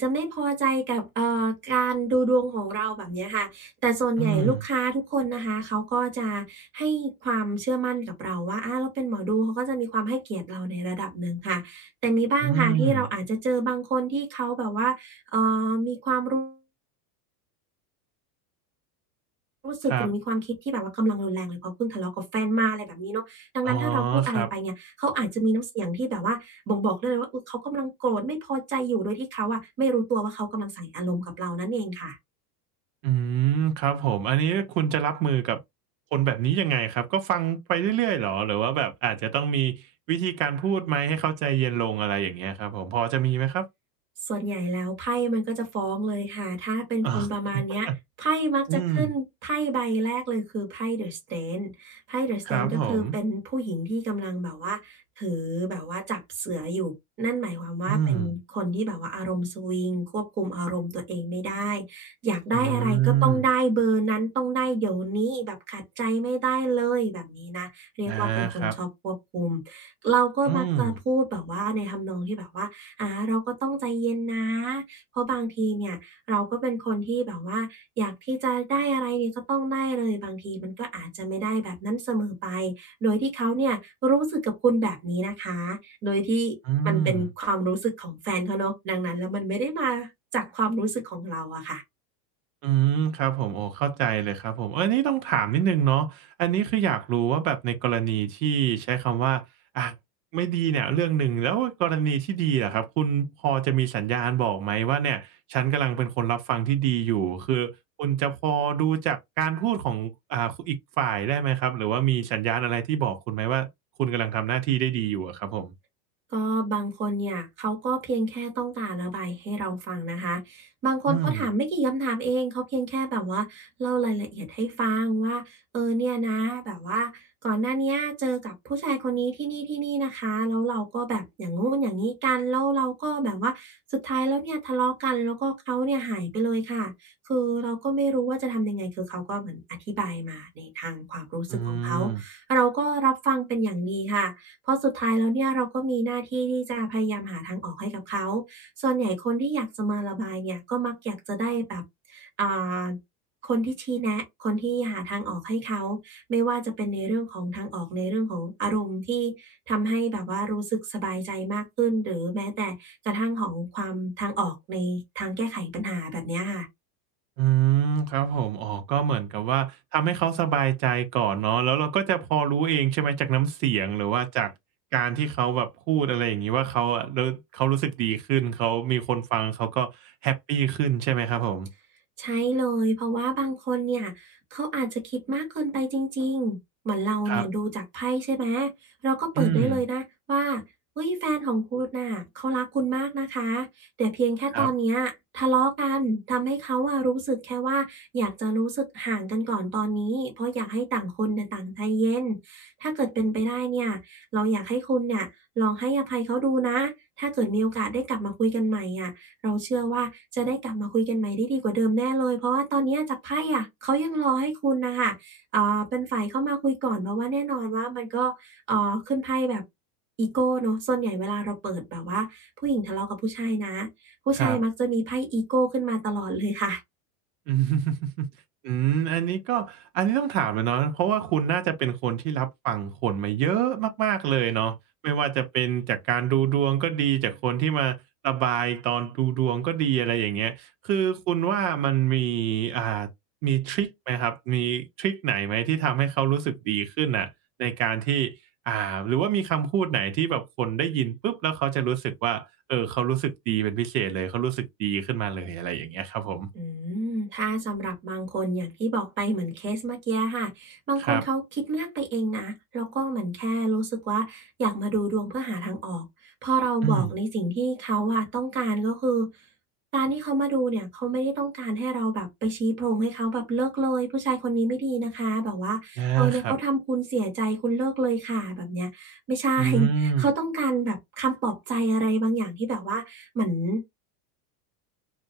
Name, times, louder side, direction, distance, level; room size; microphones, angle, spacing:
voice 1, 0.0-16.6 19.6-32.2 44.3-47.9 48.2-86.6 86.8-91.8 116.3-139.6 139.9-151.8 152.1-153.0 153.4-166.7 182.2-186.6 186.8-188.7 189.0-190.0 190.3-190.6 191.0-205.3 205.6-206.9 207.2-219.6 220.2-223.9 224.3-226.8 256.5-266.1 266.4-269.3 269.9-283.8, right 3 dB, 25° right, 0.7 m, -27 dB
voice 2, 4.2-4.6 12.4-13.0 19.9-20.1 23.6-24.5 33.0-35.6 36.1-39.8 40.1-43.6 47.0-47.3 47.5-48.0 48.7-49.1 52.5-53.1 57.9-58.3 62.5-63.4 68.1-68.8 70.5-70.9 86.7-87.2 92.6-99.4 99.7-99.9 100.3-107.7 108.0-113.7 114.0-115.7 121.1-121.4 141.5-142.2 167.4-174.5 174.9-181.7 187.3-187.5 189.4-189.8 194.5-194.7 224.4-224.6 227.5-228.3 228.6-234.7 235.0-238.0 238.2-243.1 243.4-247.3 247.6-248.3 248.7-256.5 261.0-261.2 266.8-267.1 276.0-276.6 279.6-280.3, right 10 dB, 80° right, 0.7 m, -25 dB
2.2 x 2.1 x 2.6 m
supercardioid pair, 145°, 50 cm